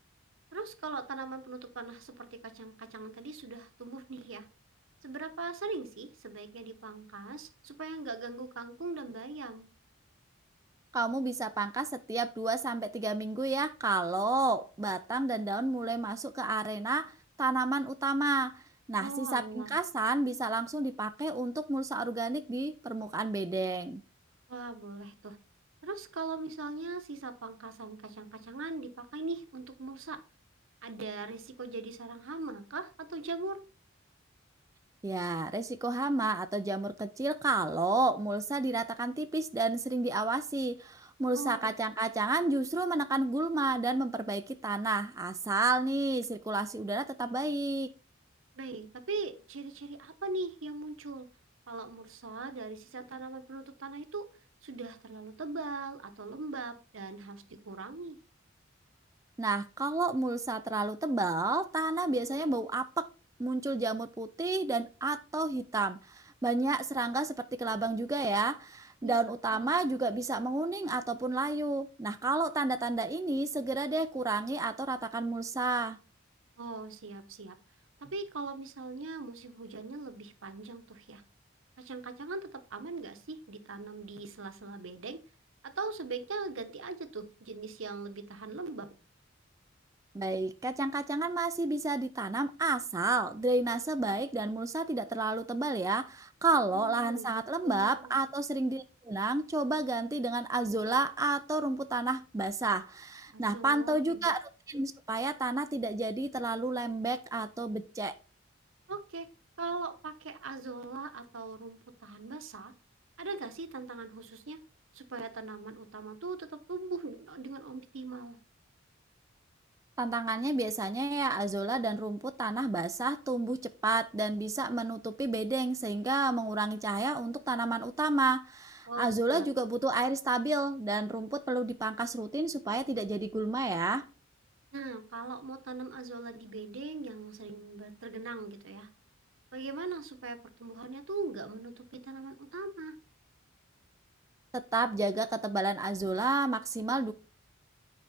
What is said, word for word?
Terus kalau tanaman penutup tanah seperti kacang-kacangan tadi sudah tumbuh nih ya, seberapa sering sih sebaiknya dipangkas supaya nggak ganggu kangkung dan bayam? Kamu bisa pangkas setiap dua sampai tiga minggu ya kalau batang dan daun mulai masuk ke arena tanaman utama. Nah, Oh sisa alah, pangkasan bisa langsung dipakai untuk mulsa organik di permukaan bedeng. wah boleh tuh. Terus kalau misalnya sisa pangkasan kacang-kacangan dipakai nih untuk mulsa, ada risiko jadi sarang hama kah atau jamur? Ya, resiko hama atau jamur kecil kalau mulsa diratakan tipis dan sering diawasi. Mulsa Oh, kacang-kacangan justru menekan gulma dan memperbaiki tanah, asal nih sirkulasi udara tetap baik. baik. Tapi ciri-ciri apa nih yang muncul kalau mulsa dari sisa tanaman penutup tanah itu sudah terlalu tebal atau lembab dan harus dikurangi? Nah, kalau mulsa terlalu tebal, tanah biasanya bau apek, muncul jamur putih dan atau hitam. Banyak serangga seperti kelabang juga ya. Daun Gitu. utama juga bisa menguning ataupun layu. Nah, kalau tanda-tanda ini segera deh kurangi atau ratakan mulsa. Oh, siap-siap. Tapi kalau misalnya musim hujannya lebih panjang tuh ya, kacang-kacangan tetap aman nggak sih ditanam di sela-sela bedeng? Atau sebaiknya ganti aja tuh jenis yang lebih tahan lembab? Baik, kacang-kacangan masih bisa ditanam asal drainase baik dan mulsa tidak terlalu tebal ya. Kalau lahan Oh, sangat gitu. lembab atau sering digenang, coba ganti dengan azolla atau rumput tanah basah. Nah, pantau juga Azolla. rutin supaya tanah tidak jadi terlalu lembek atau becek. Oke, kalau pakai azolla atau rumput tahan basah, ada nggak sih tantangan khususnya supaya tanaman utama tuh tetap tumbuh dengan optimal? Tantangannya biasanya ya azolla dan rumput tanah basah tumbuh cepat dan bisa menutupi bedeng sehingga mengurangi cahaya untuk tanaman utama. Oh, Azolla betul. juga butuh air stabil dan rumput perlu dipangkas rutin supaya tidak jadi gulma ya. Nah, kalau mau tanam azolla di bedeng yang sering ber- tergenang gitu ya, bagaimana supaya pertumbuhannya tuh nggak menutupi tanaman utama? Tetap jaga ketebalan azolla maksimal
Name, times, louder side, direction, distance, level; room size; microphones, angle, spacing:
voice 1, 0.5-4.5 5.0-9.7 19.0-19.7 24.5-25.4 25.8-30.2 30.8-33.6 41.3-41.7 48.5-51.3 51.7-54.3 54.6-58.2 69.0-69.1 69.5-69.7 76.6-77.6 78.0-81.2 81.8-85.2 85.6-88.9 96.7-97.3 97.6-98.2 103.3-104.2 108.9-109.3 109.6-112.7 113.2-114.6 114.9-118.4 128.9-129.5 134.7-138.9 139.5-142.9, right 3 dB, 85° right, 0.9 m, -40 dB
voice 2, 10.9-18.6 18.9-24.0 35.0-47.9 59.4-63.1 63.4-76.0 90.1-108.2 120.0-134.1 144.7-147.1, right 3 dB, 15° right, 0.4 m, -31 dB
9.0 x 4.6 x 4.1 m
head